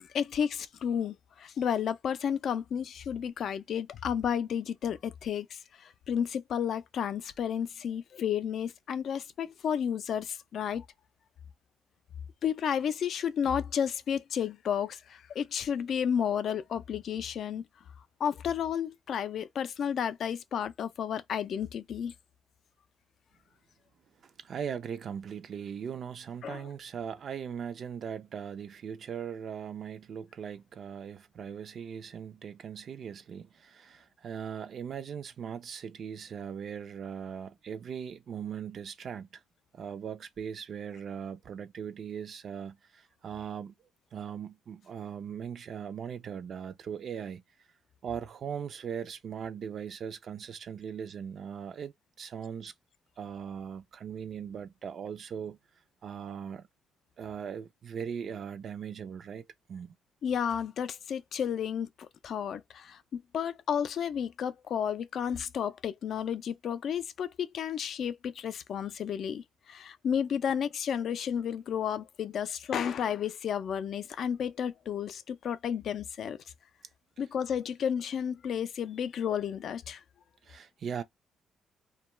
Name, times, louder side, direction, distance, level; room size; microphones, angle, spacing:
voice 1, 0.0-10.9 12.4-17.6 18.2-22.1 26.4-26.6 60.2-76.4 77.2-80.0, left 8 dB, 65° left, 0.4 m, -32 dB
voice 2, 24.2-39.4 39.7-43.8 44.1-47.7 48.0-51.9 52.2-52.7 53.2-55.6 56.0-56.7 57.2-60.0 80.4-81.0, right 7 dB, 55° right, 0.3 m, -39 dB
2.2 x 2.2 x 3.0 m
cardioid pair, 90°, 0 cm